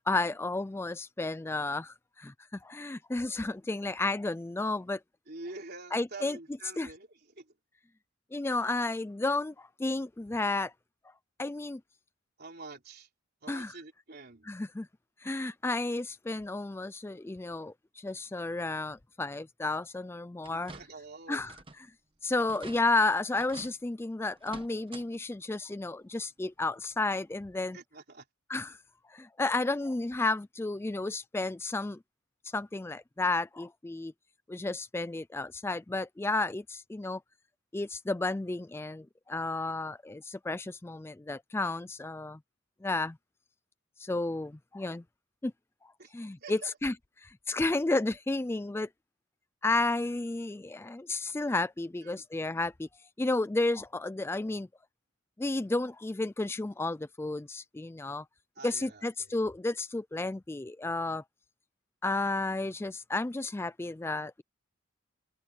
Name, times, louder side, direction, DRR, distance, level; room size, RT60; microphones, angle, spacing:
voice 1, 0.1-5.0 5.9-6.4 6.8-6.9 8.3-10.7 11.4-11.8 13.5-13.7 14.5-14.9 15.2-20.7 21.3-21.5 22.2-27.8 28.5-28.8 29.1-32.0 32.5-34.1 34.5-37.2 37.7-42.4 42.8-43.2 44.0-45.0 45.4-45.5 45.8-46.9 47.2-48.9 49.6-52.9 53.2-54.7 55.4-58.3 58.6-61.2 62.0-64.4, left 2 dB, 10° left, 0.3 m, -32 dB
voice 2, 5.3-7.5 12.4-13.1 13.4-14.5 20.5-21.5 27.7-28.3 46.0-46.8 52.0-52.2 58.6-59.3, right 3 dB, 50° right, 3.6 m, -47 dB
sound 1, 20.4-21.1 21.4-21.9 22.2-22.3 22.5-22.8 23.4-23.7 24.4-25.1 25.4-25.5 26.9-27.0 27.5-27.6, right 3 dB, 25° right, 1.3 m, -49 dB
open air
head